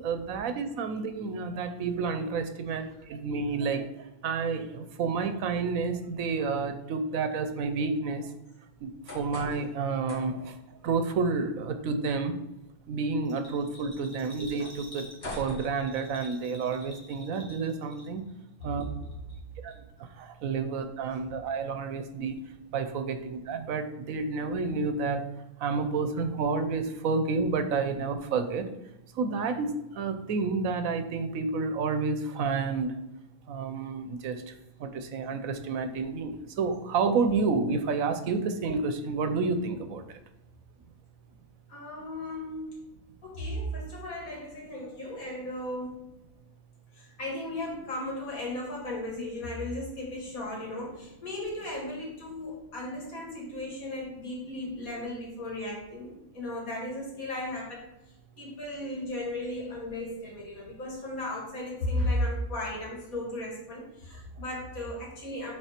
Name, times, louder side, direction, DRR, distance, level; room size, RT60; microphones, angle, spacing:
voice 1, 0.0-8.3 8.8-10.6 10.8-12.4 12.9-18.2 18.6-18.9 19.6-19.7 20.0-22.4 22.7-25.2 25.6-28.7 29.1-33.0 33.5-34.5 34.8-40.2, right 4 dB, 80° right, 8 dB, 1.1 m, -30 dB
sound 1, 8.8-16.5, left 2 dB, 50° left, 2.3 m, -47 dB
Bell, 13.2-18.3 18.6-19.4 19.7-19.8, equal, 30° left, 1.7 m, -49 dB
voice 2, 41.7-42.8 43.2-46.0 46.9-57.9 58.4-65.6, left 1 dB, 80° left, -3 dB, 2.6 m, -35 dB
8.0 x 3.8 x 4.4 m, 0.96 s
omnidirectional pair, 1.5 m